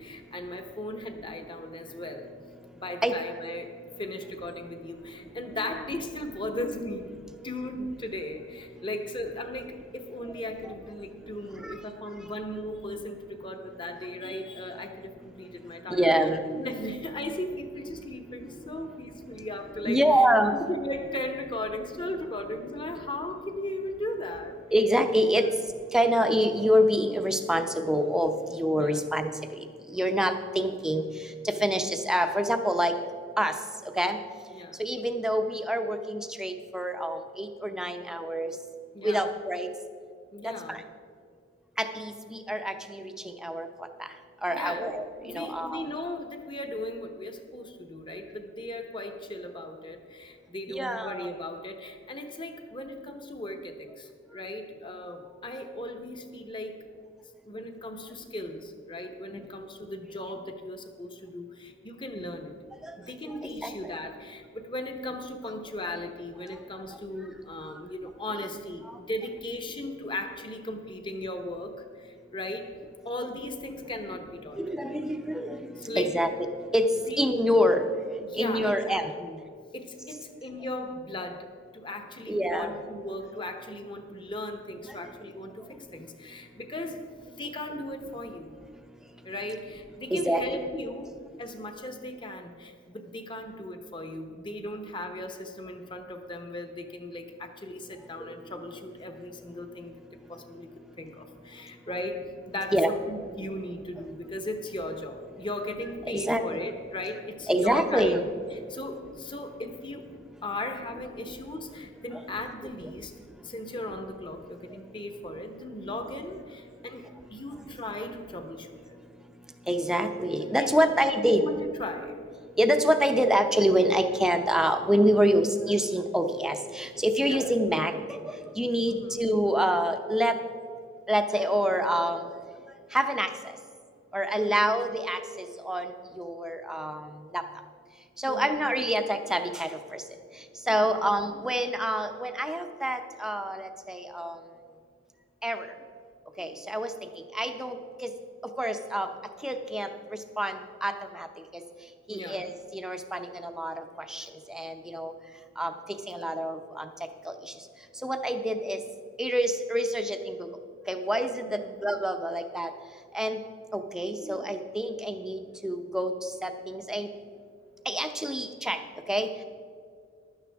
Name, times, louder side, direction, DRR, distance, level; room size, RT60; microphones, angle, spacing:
voice 1, 0.0-2.3 2.7-3.7 4.0-7.2 7.4-16.1 16.5-20.0 20.5-24.6 25.3-25.5 28.8-29.0 34.5-34.8 38.9-39.3 40.3-40.8 44.5-56.7 57.4-62.5 63.0-72.7 73.0-74.6 75.8-76.1 77.1-77.2 78.2-79.4 79.7-88.5 89.2-91.1 91.4-100.0 100.3-100.7 101.0-110.1 110.4-113.1 113.4-119.0 120.4-122.2 127.2-127.4 128.9-129.2 134.3-134.7 138.3-138.6 140.8-141.1 152.1-152.5 161.4-161.7, left 1 dB, 25° left, 6 dB, 1.0 m, -37 dB
voice 2, 15.9-16.6 19.8-20.6 24.7-25.5 25.9-29.6 29.9-32.9 33.4-33.5 34.0-34.2 34.8-38.5 39.0-39.7 40.4-40.8 41.8-44.1 44.4-45.8 50.7-51.3 59.3-59.5 62.8-62.9 63.4-63.9 68.3-68.5 68.8-69.0 74.5-76.9 77.2-77.8 78.3-79.1 82.3-82.7 90.1-90.7 98.2-98.3 102.7-102.9 106.0-106.6 107.5-108.3 112.1-112.2 112.8-112.9 119.7-121.4 122.6-130.4 131.1-132.2 132.9-133.3 134.1-135.9 136.2-137.1 137.3-137.4 138.2-140.0 140.7-144.4 145.4-145.7 146.4-148.1 148.6-149.1 149.4-151.3 151.5-151.6 152.1-155.1 155.6-155.7 156.1-156.9 157.2-157.3 158.0-158.8 159.2-160.5 160.9-162.7 163.1-163.4 163.7-167.1 167.9-168.8 169.1-169.3, equal, 5° right, 6 dB, 0.6 m, -27 dB
15.5 x 12.0 x 3.5 m, 2.3 s
head